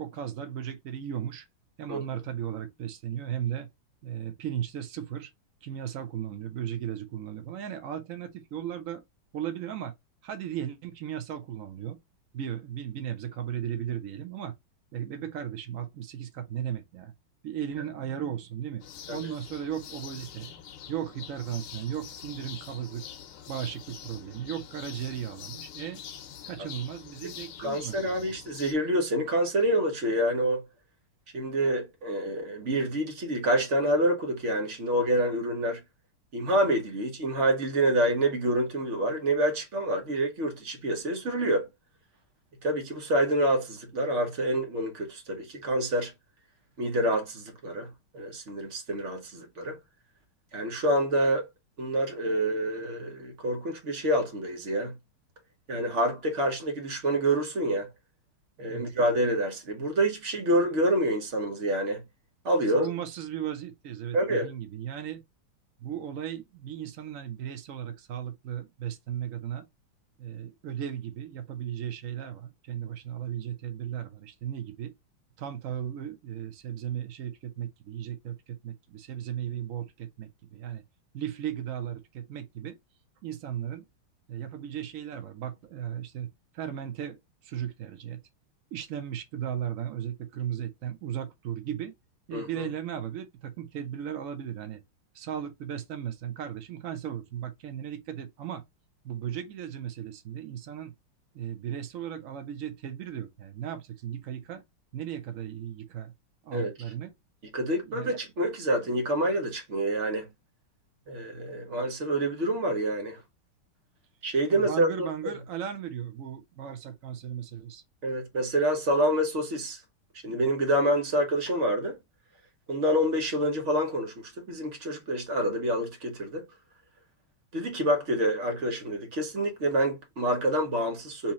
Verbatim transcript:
O kazlar böcekleri yiyormuş. Hem onlar tabii olarak besleniyor hem de e, pirinçte sıfır kimyasal kullanılıyor. Böcek ilacı kullanılıyor falan. Yani alternatif yollar da olabilir ama hadi diyelim kimyasal kullanılıyor. Bir, bir, bir nebze kabul edilebilir diyelim ama bebe kardeşim altmış sekiz kat ne demek ya? Bir elinin ayarı olsun değil mi? Ondan sonra yok obezite, yok hipertansiyon, yok sindirim, kabızlık, bağışıklık problemi, yok karaciğeri yağlanmış. E kaçınılmaz bizi bekliyor. Kanser abi işte zehirliyor seni, kansere yol açıyor yani o. Şimdi e, bir değil iki değil kaç tane haber okuduk yani. Şimdi o gelen ürünler imha mı ediliyor? Hiç imha edildiğine dair ne bir görüntü var ne bir açıklama var. Direkt yurt içi piyasaya sürülüyor. E, tabii ki bu saydığın rahatsızlıklar artı en bunun kötüsü tabii ki kanser, mide rahatsızlıkları, e, sindirim sistemi rahatsızlıkları. Yani şu anda bunlar e, korkunç bir şey altındayız ya. Yani harpte karşındaki düşmanı görürsün ya. E, mücadele edersin. Burada hiçbir şey gör, görmüyor insanımız yani. Alıyor. Savunmasız bir vaziyetteyiz. Evet, dediğin gibi. Yani bu olay bir insanın hani bireysel olarak sağlıklı beslenmek adına e, ödev gibi yapabileceği şeyler var. Kendi başına alabileceği tedbirler var. İşte ne gibi? Tam tahıllı e, sebze şey tüketmek gibi, yiyecekler tüketmek gibi, sebze meyveyi bol tüketmek gibi. Yani lifli gıdaları tüketmek gibi insanların e, yapabileceği şeyler var. Bak e, işte fermente sucuk tercih et. İşlenmiş gıdalardan özellikle kırmızı etten uzak dur gibi e, bireyler ne yapabilir? Bir takım tedbirler alabilir. Hani sağlıklı beslenmezsen kardeşim kanser olursun. Bak kendine dikkat et. Ama bu böcek ilacı meselesinde insanın e, bireysel olarak alabileceği tedbir de yok. Yani ne yapacaksın? Yıka yıka. Nereye kadar yıka aldıklarını? Evet. Yıkadıkları da çıkmıyor ki zaten. Yıkamayla da çıkmıyor yani. E, maalesef öyle bir durum var yani. Şeyde mesela bangır bangır alarm veriyor bu bağırsak kanseri meselesi. Evet. Mesela salam ve sosis. Şimdi benim gıda mühendisi arkadaşım vardı. Bundan on beş yıl önce falan konuşmuştuk. Bizimki çocuklar işte arada bir alır tüketirdi. Dedi ki bak dedi arkadaşım dedi kesinlikle ben markadan bağımsız söylüyorum.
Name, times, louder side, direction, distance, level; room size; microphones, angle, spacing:
voice 1, 0.0-1.5 1.8-3.7 4.0-5.3 5.6-9.0 9.3-9.9 10.2-12.0 12.3-14.5 14.9-17.1 17.4-20.5 20.9-23.0 23.5-26.0 26.4-28.3 58.6-58.9 62.7-65.2 65.8-69.6 70.2-74.9 75.4-80.8 81.1-82.8 83.2-83.8 84.3-87.2 87.4-88.2 88.7-91.9 92.3-94.8 95.1-98.6 99.0-100.9 101.3-104.6 104.9-106.1 106.4-107.1 107.9-108.1 114.5-117.8, right 10 dB, 90° right, 0.7 m, -36 dB
sound 1, 18.8-28.7, left 9 dB, 90° left, 1.7 m, -45 dB
voice 2, 27.6-30.6 31.3-35.8 36.3-41.7 42.6-46.1 46.8-49.8 50.5-51.5 51.8-54.9 55.7-57.9 58.6-62.0 62.4-62.9 64.1-64.5 92.3-92.7 106.5-106.7 107.5-110.3 111.1-113.2 114.2-115.1 118.0-119.8 120.2-121.9 122.7-126.5 127.5-131.3, right 1 dB, 40° right, 1.3 m, -27 dB
4.2 x 2.8 x 3.6 m
omnidirectional pair, 2.3 m